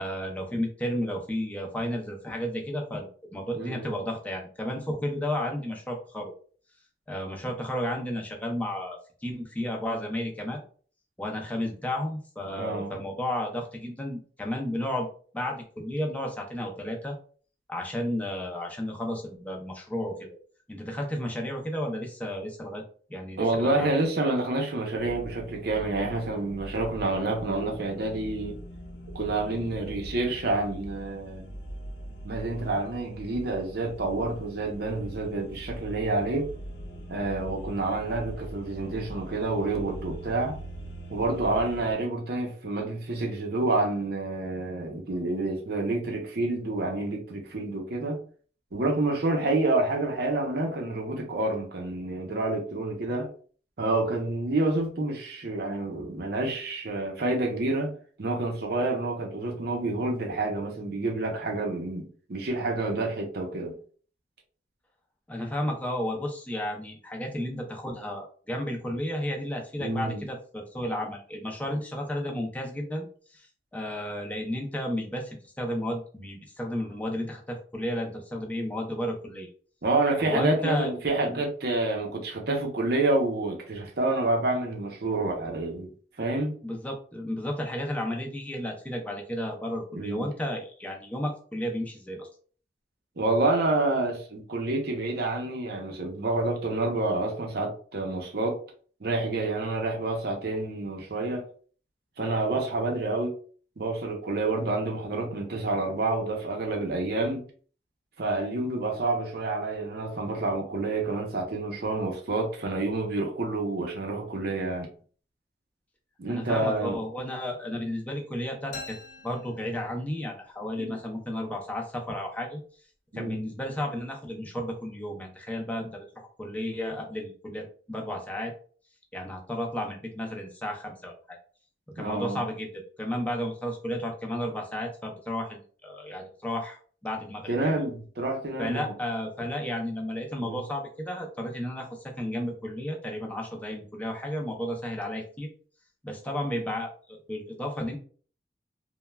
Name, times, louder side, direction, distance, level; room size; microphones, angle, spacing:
voice 1, 0.0-6.3 7.1-10.6 11.2-15.1 15.3-17.2 17.7-20.4 20.7-22.8 23.1-23.9 65.3-79.5 80.2-80.9 81.2-81.4 86.6-92.3 116.3-119.0 119.2-122.6 123.1-128.5 129.1-131.4 132.0-137.8 138.6-145.5 146.0-148.0, left 1 dB, 10° left, 0.5 m, -33 dB
voice 2, 3.6-3.9 12.5-13.0 23.4-28.6 29.1-31.5 32.2-36.5 37.1-40.6 41.1-48.2 48.7-53.3 53.8-57.9 58.2-62.0 62.3-63.7 69.8-70.2 79.8-85.9 86.2-86.5 89.9-90.3 93.2-98.6 99.0-101.5 102.2-103.3 103.8-107.4 108.2-114.9 116.2-117.0 120.8-121.0 123.1-123.4 132.0-132.4 137.5-138.9 140.4-140.6, right 2 dB, 60° right, 0.7 m, -28 dB
sound 1, 25.0-41.9, right 1 dB, 90° left, 0.5 m, -42 dB
sound 2, 118.7-120.4, left 3 dB, 50° left, 0.9 m, -44 dB
3.1 x 2.2 x 2.2 m
head